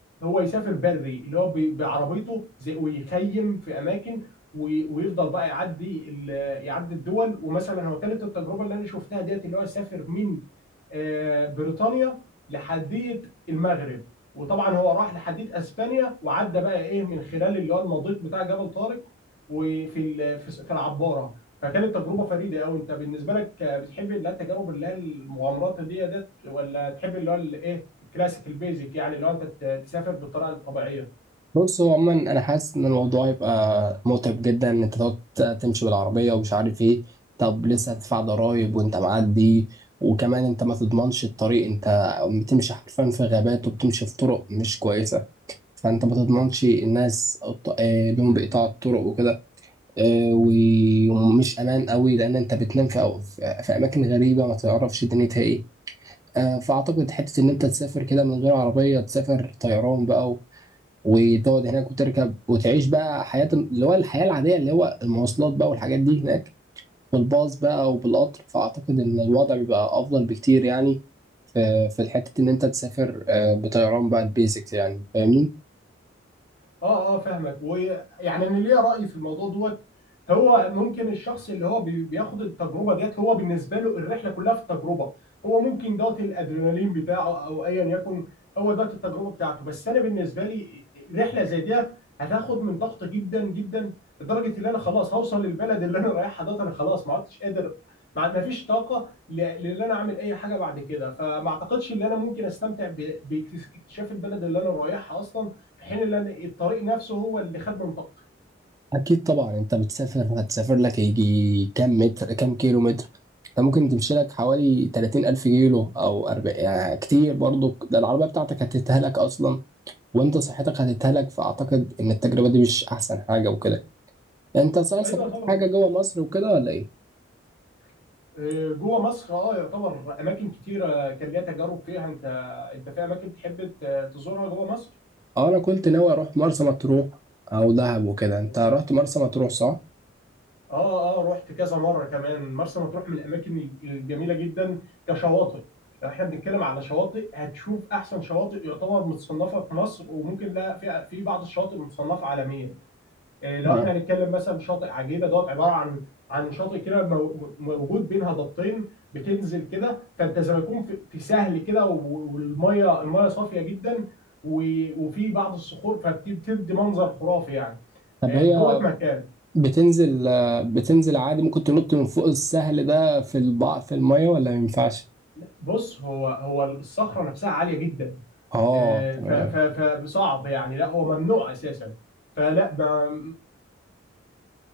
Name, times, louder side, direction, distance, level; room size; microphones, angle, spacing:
voice 1, 0.2-4.3 4.5-10.4 10.9-12.2 12.5-14.0 14.3-19.0 19.5-21.3 21.6-27.8 28.1-31.1 76.8-79.8 80.3-85.1 85.4-88.3 88.6-91.9 92.2-93.9 94.2-97.8 98.1-105.5 105.8-108.1 125.0-125.6 128.3-134.9 138.4-138.7 140.7-145.6 146.0-152.7 153.4-156.0 156.3-158.9 159.1-164.1 164.4-167.8 168.3-169.2 175.4-178.2 178.7-181.9 182.4-183.3, left 1 dB, 55° left, 2.7 m, -26 dB
voice 2, 31.5-37.0 37.4-45.2 45.8-49.4 50.0-55.6 56.0-60.6 61.0-66.4 67.1-71.0 71.5-75.5 108.9-113.1 113.6-119.6 120.1-123.8 124.5-125.2 125.5-126.8 135.4-137.1 137.5-139.8 153.6-153.9 168.2-168.8 169.5-175.0 178.5-179.5, right 2 dB, 15° right, 0.3 m, -21 dB
4.9 x 4.2 x 2.3 m
head